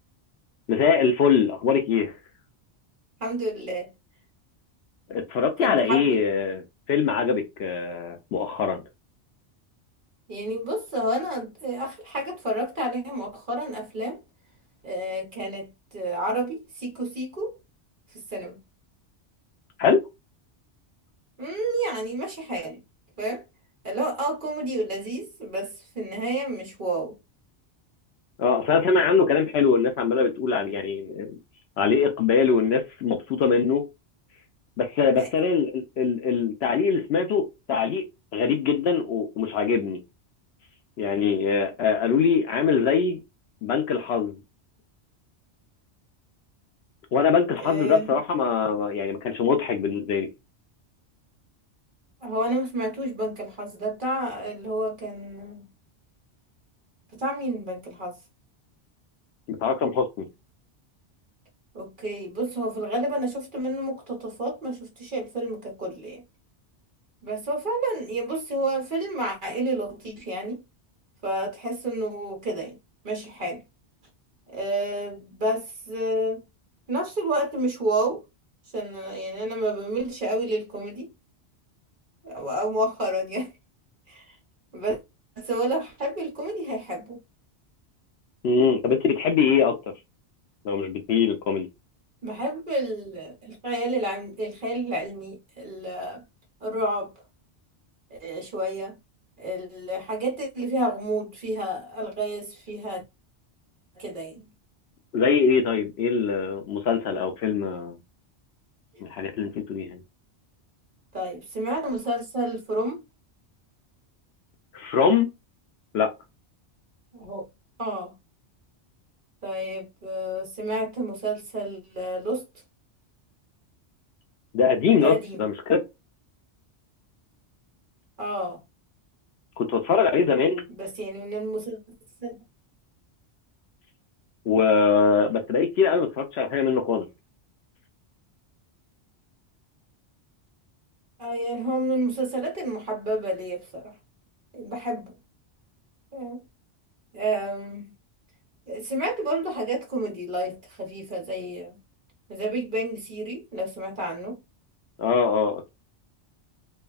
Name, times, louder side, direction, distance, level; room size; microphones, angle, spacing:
voice 1, 0.7-2.2 5.1-8.8 19.8-20.0 28.4-31.4 31.8-33.9 34.8-38.0 38.3-40.0 41.0-43.2 43.6-44.4 47.1-50.3 59.5-60.3 88.4-89.9 90.6-91.7 105.1-108.0 109.0-110.0 114.7-115.3 115.9-116.1 124.5-125.8 129.6-130.7 134.5-137.1 155.0-155.7, left 6 dB, 70° left, 0.8 m, -23 dB
voice 2, 3.2-3.9 5.6-6.2 10.3-14.2 14.8-17.5 18.1-18.6 21.4-22.8 23.2-23.4 23.8-27.2 35.2-35.3 47.6-48.2 52.2-55.7 57.1-58.2 61.7-66.2 67.2-70.6 71.2-72.8 73.0-73.6 74.5-76.4 76.9-78.2 78.7-81.1 82.2-83.5 84.1-84.4 84.7-85.0 85.4-87.2 92.2-96.2 96.6-97.1 98.1-99.0 99.4-103.0 104.0-104.5 111.1-113.0 117.1-117.4 117.8-118.2 119.4-122.4 124.9-125.4 128.2-128.6 130.7-131.8 132.2-132.4 141.2-143.9 144.5-145.1 146.1-146.4 147.1-147.9 148.7-151.8 152.3-154.4, right 1 dB, 45° right, 1.1 m, -30 dB
3.3 x 2.1 x 2.2 m
omnidirectional pair, 1.2 m